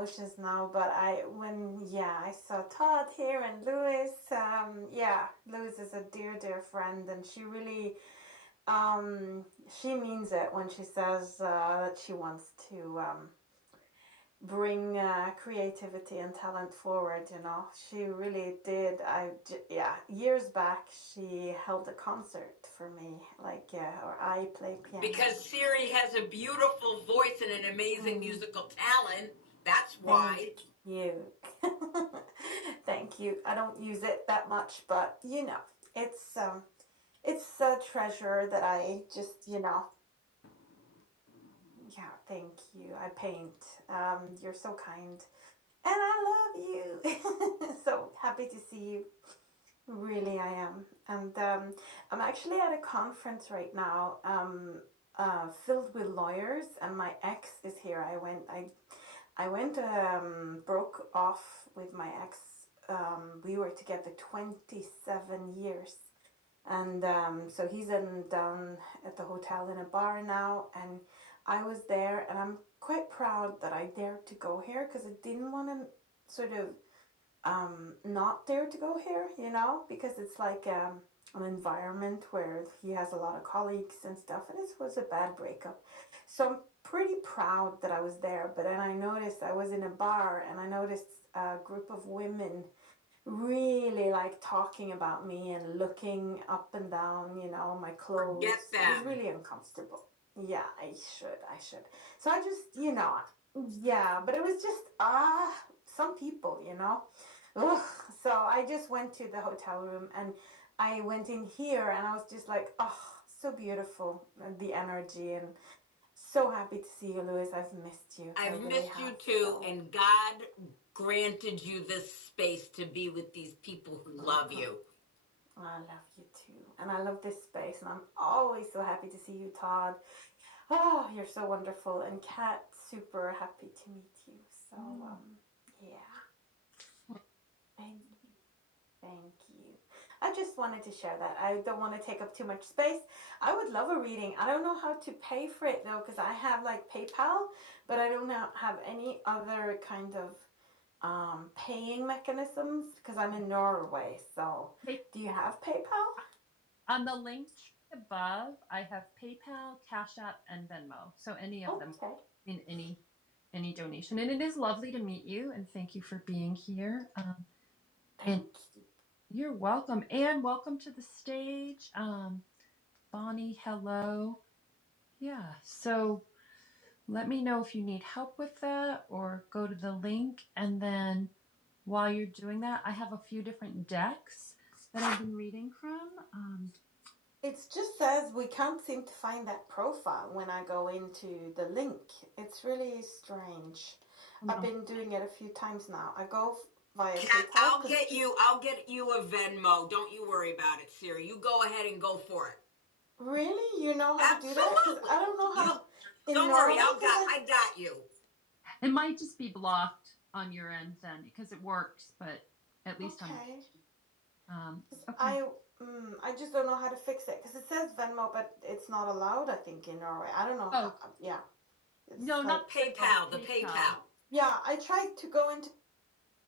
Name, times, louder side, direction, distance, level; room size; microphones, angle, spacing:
voice 1, 0.0-13.3 14.0-25.2 28.0-28.4 30.1-30.4 30.8-35.6 35.9-36.6 37.2-39.8 41.8-45.5 45.8-49.3 49.9-54.8 55.1-62.4 62.9-65.9 66.6-75.9 76.3-77.0 77.4-81.0 81.3-91.0 91.3-92.9 93.3-99.9 100.4-103.2 103.5-115.7 116.2-119.1 119.4-119.7 124.2-124.7 125.6-126.0 126.3-134.4 134.7-135.4 135.8-136.3 137.8-138.0 139.0-150.3 151.0-154.9 155.1-156.3 161.7-162.2 162.7-162.9 168.2-168.4 187.4-196.7 196.9-197.7 203.2-207.3 213.0-213.7 214.9-215.5 215.8-220.9 221.2-221.4 222.1-222.6 224.3-225.7, right 1 dB, 20° right, 1.0 m, -35 dB
voice 2, 25.0-29.3 29.7-30.5 98.2-99.1 118.4-124.8 197.2-202.5 204.2-204.9 205.6-205.7 206.3-208.0 222.7-224.0, left 4 dB, 65° left, 0.7 m, -30 dB
voice 3, 134.8-135.2 154.8-155.0 156.9-161.9 162.5-163.0 163.5-167.3 168.2-168.4 169.3-172.4 173.1-174.4 175.2-181.3 181.9-186.7 194.4-194.7 208.6-212.4 212.9-213.4 214.5-214.8 215.2-215.4 220.7-220.9 222.2-222.6 223.0-223.1 223.3-223.9, left 1 dB, 10° left, 0.4 m, -37 dB
2.9 x 2.4 x 4.3 m
head